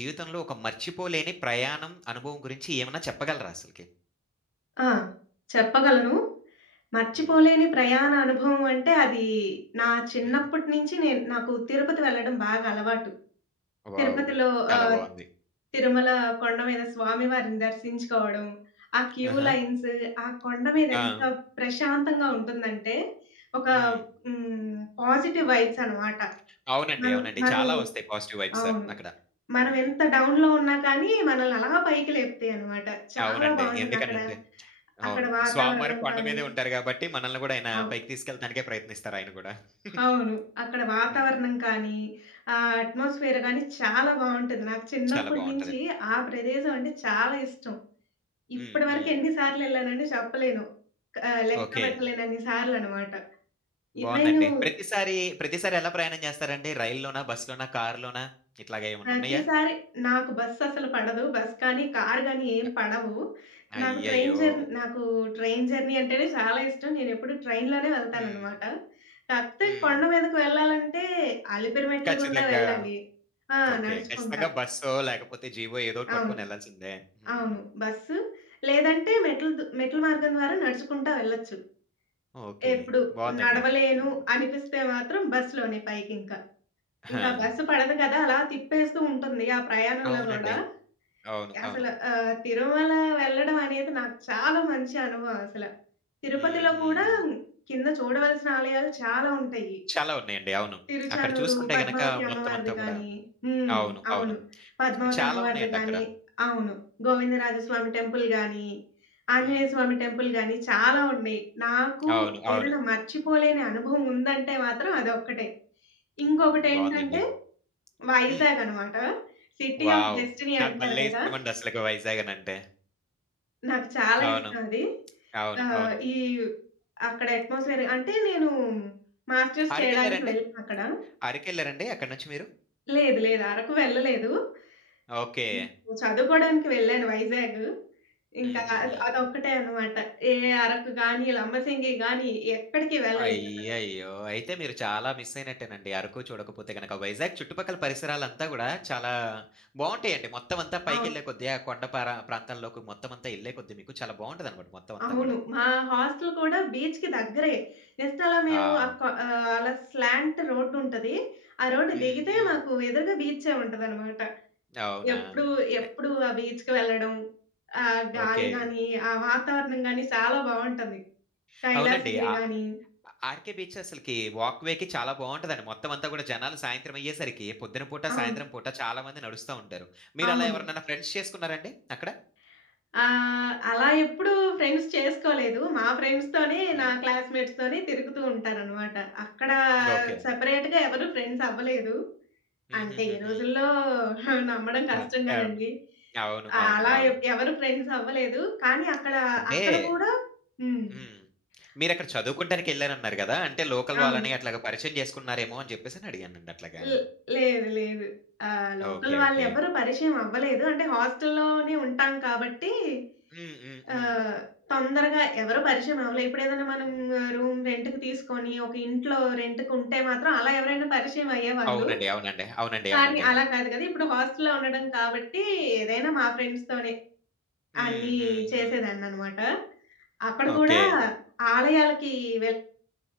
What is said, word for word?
జీవితంలో ఒక మర్చిపోలేని ప్రయాణం, అనుభవం గురించి ఏమన్నా చెప్పగలరా అసలకి? ఆ! చెప్పగలను. హ్మ్. మర్చిపోలేని ప్రయాణ అనుభవం అంటే అది నా హ్మ్. చిన్నప్పటి నుంచి నేను నాకు తిరుపతి వెళ్ళడం బాగా అలవాటు. వావ్! తిరుపతిలో చాలా ఆహ్, బావుంది. తిరుమల కొండ మీద స్వామివారిని దర్శించుకోవడం, ఆ క్యూ ఆహా! లైన్స్, ఆ కొండ మీద ఆ! ఎంత ప్రశాంతంగా ఉంటుందంటే, ఒక హ్మ్. హ్మ్, పాజిటివ్ వైబ్స్ అనమాట. అవునండి. మనం అవునండి. మనం చాలా వస్తాయి పాజిటివ్ వైబ్స్ అవును. అక్కడ. మనం హ్మ్. ఎంత డౌన్‌లో ఉన్నా కానీ మనల్ని అలా పైకి లేపుతాయన్నమాట. చాలా అవునండి. బావుంటుందక్కడ. ఎందుకనంటే అక్కడ అవును. స్వామివారు వాతావరణం కొండ కానీ మీదే ఉంటారు గాబట్టి, మనల్ని గూడా ఆయన అవు పైకి తీసుకెళ్ళటానికే ప్రయత్నిస్తారు ఆయన గూడా. అవును. అక్కడ హ్మ్. వాతావరణం కానీ, ఆ అట్మాస్ఫియర్ గాని చాలా బావుంటుంది. నాకు చాలా చిన్నప్పటి బావుంటది. నుంచి ఆ ప్రదేశం అంటే చాలా ఇష్టం. హ్మ్. ఇప్పటి వరకు హ్మ్. ఎన్ని సార్లెళ్ళానంటే చెప్పలేను. ఆహ్, లెక్క ఓకే. పెట్టలేనన్ని సార్లనమాట. నేను బావుందండి. ప్రతిసారి, ప్రతిసారి ఎలా ప్రయాణం చేస్తారండి? రైల్‌లోనా? బస్‌లోనా? కారులోనా? ఇట్లాగ ఏమన్నా ఉన్నయా? ప్రతిసారి నాకు బస్ అసలు పడదు. బస్ కానీ, కార్ గానీ ఏం పడవు. నాకు ట్రైన్ అయ్యయ్యో! జర్నీ నాకు ట్రైన్ జర్నీ అంటేనే చాలా ఇష్టం. నేనెప్పుడు ట్రైన్‌లోనే హ్మ్. వెళ్తాననమాట. కాకపోతే హ్మ్. కొండ మీదకి వెళ్ళాలంటే అలిపిరి మెట్ల గుండా ఖచ్చితంగా. వెళ్ళాలి. ఆ! ఓకే. నడుచుకుంటా. ఖచ్చితంగా బస్సో, లేకపోతే జీవో ఏదోకటి అవును. పట్టుకొని ఎళ్ళాల్సిందే. హ్మ్. అవును. బస్సు లేదంటే మెట్ల దు మెట్ల మార్గం ద్వారా నడుచుకుంటా వెళ్ళొచ్చు. ఓకే. ఎప్పుడు బావుందండి. నడవలేను హ్మ్. అనిపిస్తే మాత్రం బస్‌లోనే పైకింక. ఇంకా ఆ! బస్సు పడదు కదా! అలా తిప్పేస్తూ ఉంటుంది ఆ ప్రయాణంలో అవునండి. గూడా. అవును. అవును. అసల ఆహ్, తిరుమల వెళ్ళడం అనేది నాకు చాలా మంచి అనుభవం అసల. హ్మ్. తిరుపతిలో హ్మ్. కూడా హ్మ్. కింద చూడవలసిన ఆలయాలు చాలా ఉంటాయి. చాలా ఉన్నాయండి. అవును. అక్కడ తిరుచానూరు చూసుకుంటే గనక పద్మావతి మొత్తం అమ్మవారిది అంతా గూడా కానీ హ్మ్. అవును. అవును. అవును. పద్మావతి చాలా అమ్మవారిది ఉన్నాయండి అక్కడ. గానీ అవును. గోవిందరాజస్వామి టెంపుల్ గానీ, ఆంజనేయ హ్మ్. స్వామి టెంపుల్ గానీ చాలా ఉన్నాయి. నాకు అవును. అవును. ఏదైనా మర్చిపోలేని అనుభవం ఉందంటే మాత్రం అదొక్కటే. హ్మ్. బావుందండి. ఇంకొకటేంటంటే వైజాగ్ అనమాట. City of wow! డెస్టినీ నాకు అంటారు భలే గదా! ఇష్టమండి అసలకి వైజాగ్ అనంటే. నాకు చాలా అవును. ఇష్టం అది. అవును. ఆహ్, అవును. ఈ అక్కడ అట్మాస్ఫియర్ అంటే నేను మాస్టర్స్ చేయడానికి అరకెళ్లారండి? వెళ్ళానక్కడ. అరకెళ్లారండి అక్కడి నుంచి మీరు? లేదు, లేదు. అరకు వెళ్ళలేదు. ఓకే. నేను చదువుకోవడానికి వెళ్ళాను వైజాగ్. ఇంకా హుహు. అది అదొక్కటే అన్నమాట. ఏ అరకు గాని, లంబసింగి గాని ఎక్కడికి వెళ్ళలేదసల. అయ్యయ్యో! అయితే మీరు చాలా మిస్ అయినట్టేనండి. అరకు చూడకపోతే గనక. వైజాగ్ చుట్టుపక్కల పరిసరాలంతా గూడా చాలా బావుంటాయండి. మొత్తం అంతా అవును. పైకెళ్ళే కొద్దీ ఆ కొండ పార ప్రాంతాల్లోకి మొత్తం అంతా ఎళ్ళే కొద్దీ మీకు చాలా బావుంటదనమాట మొత్తం అంతా అవును. గూడా. మా హాస్టల్ కూడా బీచ్‌కి దగ్గరే. జస్ట్ అలా మేము ఆ ఆ! కొ ఆహ్, అలా స్లాంట్ రోడ్డుంటది. ఆ రోడ్డు హ్మ్. దిగితే హ్మ్. మాకు ఎదురుగా బీచే ఉంటదనమాట. అవునా? ఎప్పుడు, ఎ ఎప్పుడు ఆ బీచ్‌కి వెళ్ళడం, ఆ ఓకే. గాలి గాని, ఆ వాతావరణం గాని చాలా బావుంటది. అవునండి. కైలాసగిరి ఆ గాని ఆర్‌కే బీచ్ అసలకి వాక్ వేకి చాలా బావుంటదండి. మొత్తం అంతా గూడా జనాలు సాయంత్రం అయ్యేసరికి పొద్దున పూట, అవును. సాయంత్రం పూట చాలా మంది నడుస్తా ఉంటారు. మీరలా అవును. ఎవరినైనా ఫ్రెండ్స్ చేసుకున్నారండి అక్కడ? ఆహ్, అలా ఎప్పుడు ఫ్రెండ్స్ చేసుకోలేదు. మా ఫ్రెండ్స్‌తోనే, నా హ్మ్. క్లాస్‌మేట్స్‌తోనే తిరుగుతూ ఉంటారనమాట. అక్కడ ఓకే. సెపరేట్‌గా ఎవరు ఫ్రెండ్స్ అవ్వలేదు. అంటే ఈ హుహుహుహు. రోజుల్లో నమ్మడం ఆ! కష్టం ఆ! గదండీ! అవును. అవును. అలా అవును. ఎప్ ఎవరు ఫ్రెండ్స్ అవ్వలేదు. కానీ అక్కడ, అంటే అక్కడ కూడా హ్మ్. హ్మ్. మీరక్కడ చదువుకుంటానికెళ్లారన్నారు గదా! అంటే లోకల్ అవును. వాళ్ళని అట్లాగా పరిచయం చేసుకున్నారేమో అని చెప్పేసని అడిగానండి అట్లాగా. ల్ లేదు. లేదు. ఆహ్, లోకల్ ఓకే. ఓకే. వాళ్ళెవ్వరు పరిచయం అవ్వలేదు. అంటే హాస్టల్‌లోనే ఉంటాం కాబట్టి హ్మ్. హ్మ్. హ్మ్. ఆహ్, తొందరగా ఎవరు పరిచయం అవ్వలే. ఇప్పుడేదైనా మనం రూమ్ రెంట్‌కి తీసుకొని, ఒక ఇంట్లో రెంట్‌కుంటే మాత్రం అలా ఎవరైనా పరిచయం అయ్యేవాళ్ళు. అవునండి. అవునండి. అవునండి. కానీ అవునండి. అలా కాదు కదా! ఇప్పుడు హాస్టల్‌లో ఉండడం కాబట్టి ఏదైనా మా ఫ్రెండ్స్‌తోనే హ్మ్. అన్నీ హ్మ్. హ్మ్. చేసేదాన్ననమాట. అక్కడ కూడా ఓకే. ఆలయాలకి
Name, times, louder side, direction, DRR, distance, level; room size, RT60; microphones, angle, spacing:
voice 1, 0.0-3.8 13.9-14.2 14.7-15.1 19.2-19.5 20.9-21.2 23.7-24.0 26.7-29.1 29.7-29.8 33.2-34.7 35.0-39.6 41.1-41.2 45.1-45.7 48.6-49.1 51.5-52.0 54.0-58.3 58.6-59.5 63.7-64.6 68.1-68.6 69.6-69.9 72.0-72.9 73.7-77.4 82.3-82.8 83.2-83.6 87.0-87.5 90.0-90.6 91.2-91.8 96.4-96.7 99.9-100.8 101.1-103.0 103.7-104.3 104.6-104.7 105.1-106.0 109.4-109.6 112.1-112.7 116.7-117.2 118.3-118.4 119.8-120.2 120.6-122.7 124.2-124.5 125.3-126.0 129.7-130.3 131.2-132.5 135.1-135.7 138.4-139.0 143.2-155.3 158.5-158.9 161.9-162.6 164.7-165.4 168.1-168.6 171.5-172.4 173.2-181.7 182.0-182.1 186.8-187.0 189.8-190.2 192.7-193.4 194.9-195.6 196.1-197.0 199.4-199.9 200.9-201.2 201.8-206.9 208.8-209.5 213.3-214.2 221.6-223.3 227.7-228.8 230.5-230.9, left 1 dB, 5° left, 7 dB, 0.5 m, -33 dB
voice 2, 4.8-5.1 5.5-6.3 6.9-13.0 14.0-15.0 15.7-18.6 18.9-23.1 23.5-26.3 27.0-27.8 28.5-28.9 29.5-34.3 35.0-36.5 37.7-37.9 40.0-47.8 48.5-50.7 51.1-53.2 53.9-54.7 59.0-68.8 69.3-73.0 73.5-74.5 76.1-76.4 77.3-78.3 78.6-81.4 82.6-86.4 87.1-90.7 91.5-95.7 96.2-97.4 97.7-99.8 100.9-104.4 104.8-106.1 106.4-108.8 109.3-115.5 116.2-117.3 118.0-119.2 119.6-121.3 123.6-124.9 125.5-126.5 127.0-128.9 129.3-130.4 130.7-131.0 132.9-134.5 135.9-137.7 138.3-143.4 150.9-151.1 155.0-157.6 158.0-161.3 161.6-164.3 165.0-167.2 167.7-171.0 171.6-172.7 178.1-178.4 180.2-180.6 182.9-192.1 192.7-195.7 196.5-200.2 200.6-201.1 203.9-204.3 206.8-208.1 208.4-213.0 213.9-214.4 214.7-221.9 222.9-226.9 227.7-229.6 230.2-231.1 231.4-232.5, left 3 dB, 55° left, 4 dB, 1.1 m, -26 dB
7.6 x 5.9 x 2.8 m, 0.41 s
head